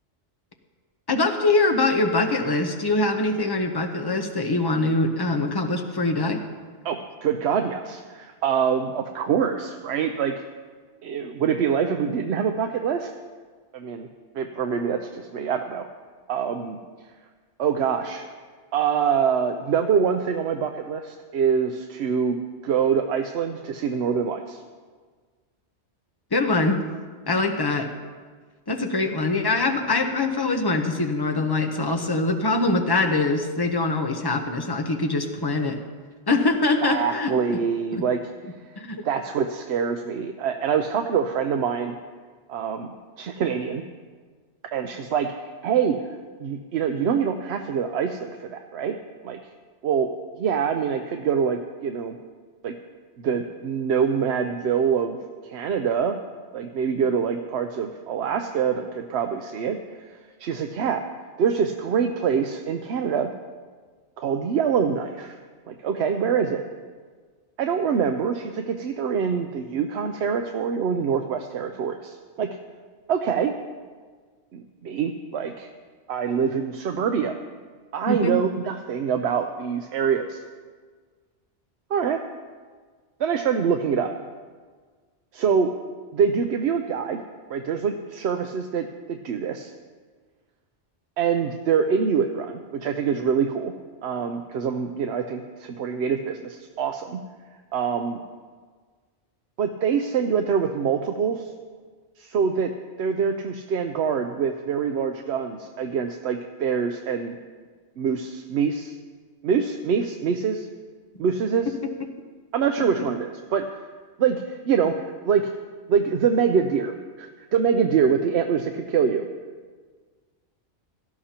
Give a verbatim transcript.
I'd love to hear about your bucket list. Do you have anything on your bucket list that you want to um, accomplish before you die? Oh, good God, yes. Um, of course, right? Like, eh, would it be life if we didn't have a bucket list? I mean, maybe, or maybe that's just me. I don't know. Um, oh gosh. Uh, number one thing on my bucket list is to go to Iceland to see the Northern Lights. Good one. I like that. That's a great one. Yeah, I've, I've, I've always wanted to see the Northern Lights also. The problem with that is they don't always happen. It's not like you could just plan it. Exactly. Like, that's what scares me. Uh, and I was talking to a friend of mine, um, she's Canadian, and she's like, hey, you, you know, you know, you don't have to go to Iceland for that, right? I'm like, well, yeah, I mean, I could go to like, you know, like the Nomadville of Canada, like maybe go to like parts of Alaska that could probably see it. She's like, yeah, there's this great place in Canada called Yellowknife. I'm like, okay, where is it? I don't remember. She's like, it's either in the Yukon Territory or the Northwest Territories. Like, okay. Me, like, I live in suburbia. I know nothing about these areas. All right. Then I started looking it up. So they do give you a guide, right? There's like services that, that do this. And they're Inuit run, which I think is really cool. Because um, I'm, you know, I think supporting native business is awesome. Um, but they send you out there with multiples so that they're there to stand guard with very large guns against like bears and moose, meese, moose, meese, meeses, mooses. I'm not sure which one it is, but like, you know, like, like the mega deer, the mega deer with the antlers that could kill you.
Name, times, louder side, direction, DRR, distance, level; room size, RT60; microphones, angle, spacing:
voice 1, 1.1-6.4 26.3-26.9 27.3-27.9 28.7-35.8 36.3-37.6 37.9-38.0 38.8-39.0 78.1-78.3 112.8-112.9, left 2 dB, 20° left, 4 dB, 0.8 m, -23 dB
voice 2, 6.8-10.3 11.0-13.1 13.7-14.1 14.3-15.9 16.3-16.8 17.6-18.3 18.7-22.4 22.6-24.6 36.8-38.2 39.0-41.9 42.5-42.9 43.2-43.8 44.7-46.0 46.4-48.9 49.2-49.4 49.8-50.1 50.4-52.2 52.6-52.7 53.2-55.2 55.4-56.2 56.5-59.8 60.0-60.1 60.4-61.0 61.4-63.3 64.2-65.4 65.7-66.6 67.6-72.5 73.1-73.5 74.5-75.7 76.1-77.3 77.9-80.4 81.9-82.2 83.2-84.1 85.3-85.7 86.1-87.2 87.5-89.7 91.2-93.7 94.0-97.2 97.7-98.2 99.6-101.5 102.2-102.7 103.0-107.4 108.0-108.9 109.4-110.7 111.2-111.7 112.5-113.6 114.2-115.5 115.9-119.3, right 7 dB, 70° right, 5 dB, 0.9 m, -25 dB
17.0 x 12.5 x 2.9 m, 1.5 s
omnidirectional pair, 1.2 m